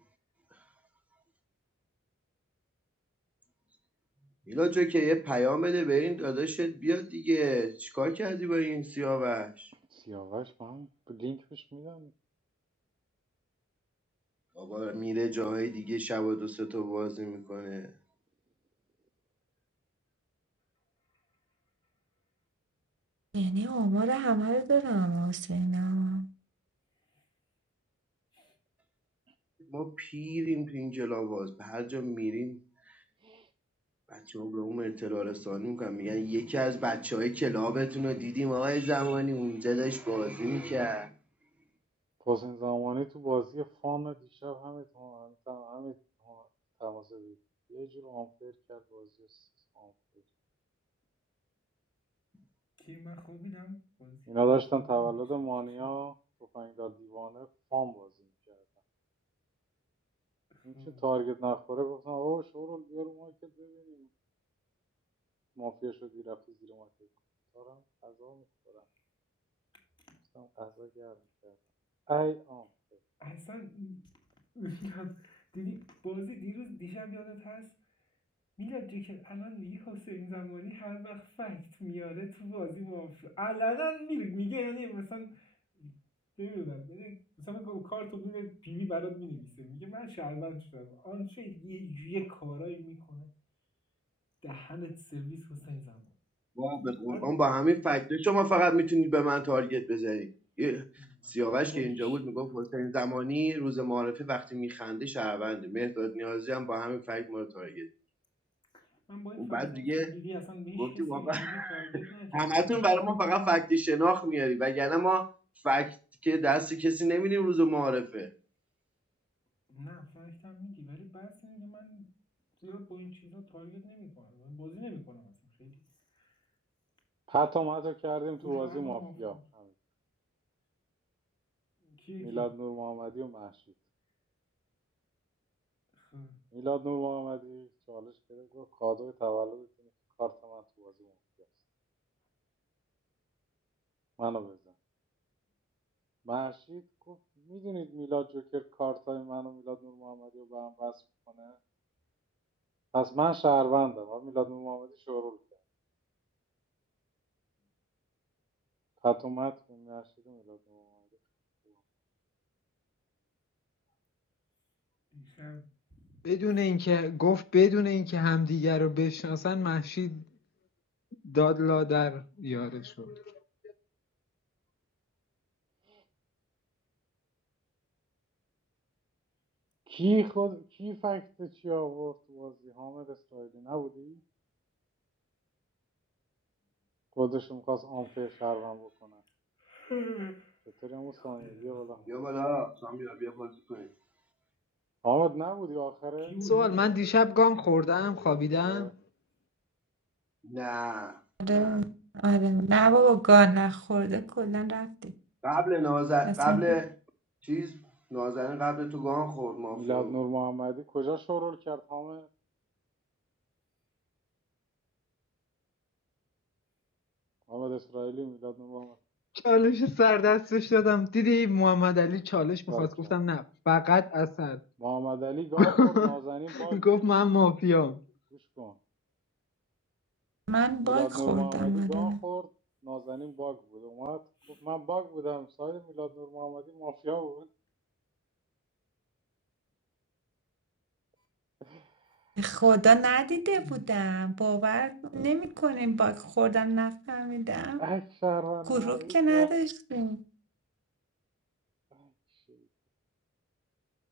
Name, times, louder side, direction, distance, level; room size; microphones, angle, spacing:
voice 1, 4.5-9.7 14.6-17.9 29.7-32.6 34.1-41.1 96.6-100.3 100.6-100.8 101.2-107.9 109.4-110.1 110.8-111.9 112.3-115.3 115.6-116.0 116.2-118.3 192.1-193.9 200.4-201.2 201.5-201.8 205.4-206.9 207.4-207.8 208.1-210.1, right 1 dB, 5° right, 0.7 m, -30 dB
voice 2, 9.9-12.1 33.2-33.5 42.3-44.2 44.4-45.9 46.3-46.4 46.8-47.3 47.7-49.4 49.8-49.9 54.3-56.1 56.5-58.1 60.7-60.8 61.0-63.3 63.6-64.0 65.6-66.9 67.6-67.8 68.0-68.4 70.4-71.2 71.4-71.5 72.1-72.6 127.3-129.7 132.2-133.5 136.5-139.7 140.2-140.9 144.2-144.6 146.3-146.8 147.1-147.2 147.5-150.9 151.4-151.6 152.9-155.4 159.0-160.6 179.9-184.2 187.2-189.1 190.8-192.0 195.0-196.3 198.6-198.9 209.7-212.3 217.5-218.9 222.7-223.1 224.8-226.8 228.6-228.7 230.8-232.5 232.8-234.2 234.6-237.5 241.7-241.8 247.8-249.5, right 4 dB, 25° right, 0.3 m, -34 dB
voice 3, 23.3-26.3 201.4-201.9 202.2-205.1 206.2-206.6 230.5-232.2 242.4-247.8 248.7-250.2, right 4 dB, 55° right, 0.7 m, -25 dB
voice 4, 52.8-54.2 54.5-55.1 55.8-55.9 60.7-61.0 73.2-74.0 74.5-77.7 78.6-85.9 86.4-93.3 94.4-96.1 97.1-97.3 101.2-102.2 108.7-112.8 119.7-122.1 122.6-125.3 125.6-125.7 128.4-129.4 131.8-132.4 136.0-136.3 165.1-165.6 188.2-188.6 189.6-190.5 190.8-192.2 196.2-196.8 234.4-234.6 243.5-243.8, equal, 20° left, 1.8 m, -41 dB
voice 5, 166.2-170.2 171.2-173.2 196.4-198.9 219.4-224.6 225.6-226.1 226.5-228.0, left 5 dB, 50° left, 0.4 m, -25 dB
6.9 x 5.4 x 6.4 m
head